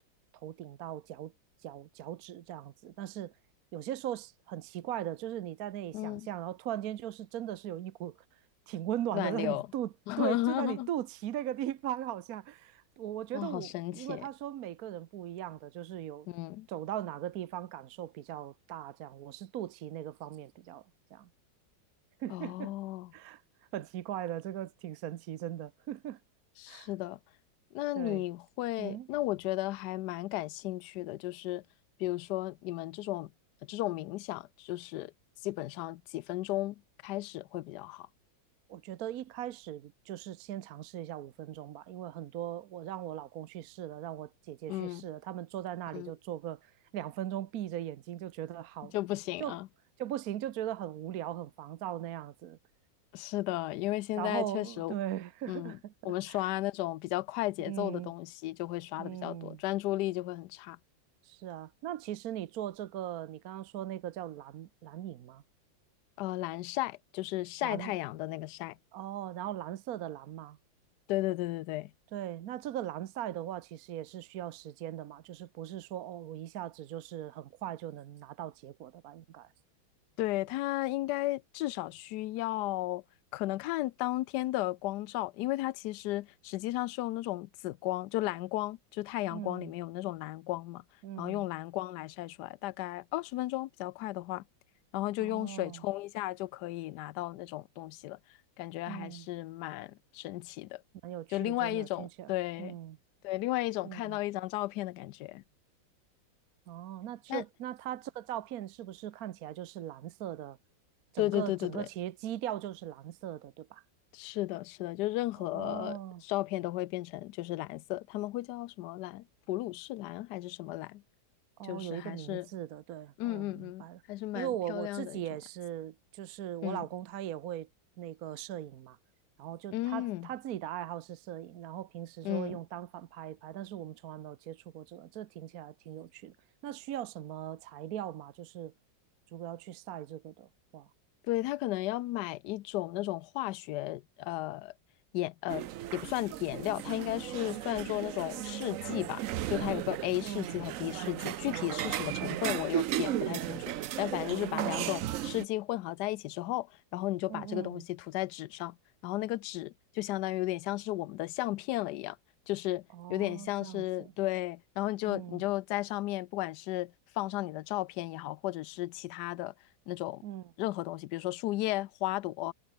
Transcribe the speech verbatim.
头顶到脚脚脚趾这样子，但是有些时候很奇怪的，就是你在那里想象，嗯、然后突然间就是真的是有一股挺温暖的在你肚，对，就在你肚脐那个地方，好像我我觉得我，因为他说每个人不一样的，就是有走到哪个地方感受比较大，这样，我是肚脐那个方面比较这样。哦，很奇怪的，这个挺神奇，真的。是的，那你会，嗯、那我觉得还蛮感兴趣的，就是比如说你们这种这种冥想，就是基本上几分钟开始会比较好。我觉得一开始就是先尝试一下五分钟吧，因为很多我让我老公去试了，让我姐姐去试了，嗯、他们坐在那里就做个两分钟，闭着眼睛就觉得好就不行啊。就不行，就觉得很无聊很烦躁那样子。是的，因为现在确实对、嗯、我们刷那种比较快节奏的东西就会刷的比较多、嗯、专注力就会很差。是啊，那其实你做这个你刚刚说那个叫蓝蓝影吗？呃，蓝晒就是晒太阳的那个晒哦，然后蓝色的蓝吗？对对对对对对，那这个蓝晒的话其实也是需要时间的嘛，就是不是说哦我一下子就是很快就能拿到结果的吧，应该。对，它应该至少需要可能看当天的光照，因为它其实实际上是用那种紫光，就蓝光，就太阳光里面有那种蓝光嘛、嗯、然后用蓝光来晒出来，大概二十分钟比较快的话，然后就用水冲一下就可以拿到那种东西了、哦、感觉还是蛮神奇的，蛮有趣的，就另外一种对、嗯、对，另外一种看到一张照片的感觉。哦，那就那它这个照片是不是看起来就是蓝色的？对对对对对，其实基调就是蓝色的，对吧？是的，是的，就任何照片都会变成就是蓝色，哦、他们会叫什么蓝？普鲁士蓝还是什么蓝？哦、就是还是有一个名字的，对，嗯嗯嗯，还是蛮漂亮的。因为我我自己也是，就是我老公他也会那个摄影嘛。嗯然后就他、嗯、他自己的爱好是摄影，然后平时就会用单反拍一拍、嗯、但是我们从来没有接触过这个，这听起来挺有趣的。那需要什么材料吗？就是如果要去晒这个的话，对，他可能要买一种那种化学呃颜呃也不算颜料，它应该是算作那种试剂吧，就它有个 A 试剂和 B 试剂，具体是什么成分我有点不太清楚，但反正就是把两种试剂混好在一起之后，然后你就把这个东西涂在纸上、嗯、然后那个纸就相当于有点像是我们的相片了一样，就是有点像是、哦、对，然后你就、嗯、你就在上面不管是放上你的照片也好，或者是其他的那种任何东西、嗯、比如说树叶花朵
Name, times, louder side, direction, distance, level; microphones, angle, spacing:
voice 1, 0.3-1.3 1.6-3.3 3.7-8.2 8.7-16.3 16.7-20.9 21.1-21.3 22.2-22.7 23.1-23.4 23.7-26.2 26.7-26.9 28.0-28.2 28.8-29.1 38.7-48.9 49.4-49.6 50.0-52.6 54.2-56.5 57.6-58.1 59.0-59.6 61.2-65.4 67.6-67.9 68.9-70.6 72.1-79.5 89.3-89.7 91.0-91.4 95.2-95.8 98.9-99.3 101.0-102.3 102.6-103.0 103.8-104.2 106.7-110.6 111.1-113.8 115.5-116.2 121.6-124.0 124.3-127.7 128.0-129.0 129.4-136.4 136.6-138.7 139.3-140.9 150.2-150.6 154.5-154.9 157.3-157.8 162.9-164.1 165.0-165.4 170.2-170.5, right 12 dB, 60° right, 1.0 m, -39 dB
voice 2, 5.9-6.3 9.1-9.6 10.1-10.9 13.3-14.3 16.3-16.7 22.3-23.1 26.6-27.2 27.7-31.6 32.0-33.3 33.7-35.1 35.4-38.1 44.7-45.0 45.9-46.1 48.9-49.7 53.1-54.9 55.5-55.8 56.0-60.8 66.2-68.8 71.1-71.9 80.2-83.0 83.3-90.8 91.2-94.4 94.9-98.2 98.6-100.8 101.3-102.8 103.2-105.4 107.3-107.4 111.2-111.9 114.1-121.0 121.6-122.5 123.2-125.2 126.6-126.9 129.7-130.3 132.2-132.6 141.2-144.7 145.1-149.2 149.5-153.7 154.0-156.7 156.9-158.8 159.0-162.2 162.5-169.5 169.9-170.2 170.6-172.5, left 17 dB, 70° left, 1.0 m, -34 dB
sound 1, 145.5-155.5, right 13 dB, 80° right, 0.7 m, -35 dB
omnidirectional pair, 2.1 m